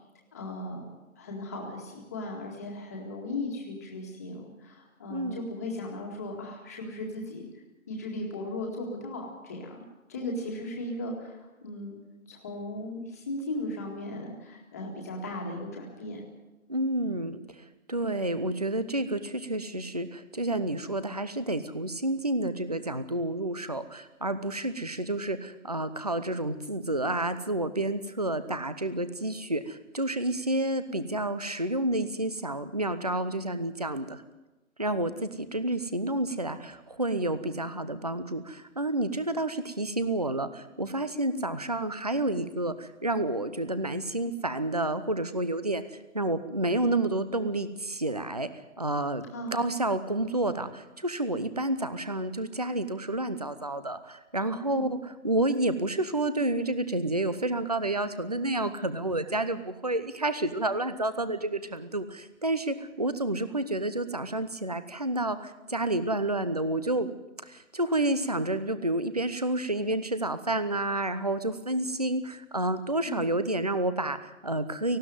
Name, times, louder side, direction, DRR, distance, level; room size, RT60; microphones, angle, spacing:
voice 1, 0.3-0.9 1.2-7.4 7.9-9.8 10.1-12.0 12.3-16.2 49.3-49.6 54.7-54.9 73.1-73.3, left 1 dB, 10° left, -1 dB, 2.0 m, -37 dB
voice 2, 5.1-5.4 16.7-34.2 34.8-45.8 46.1-48.5 48.8-49.2 49.5-67.1 67.4-75.0, right 1 dB, 30° right, 12 dB, 0.8 m, -30 dB
19.0 x 15.5 x 9.2 m, 1.1 s
figure-of-eight pair, 175°, 42 cm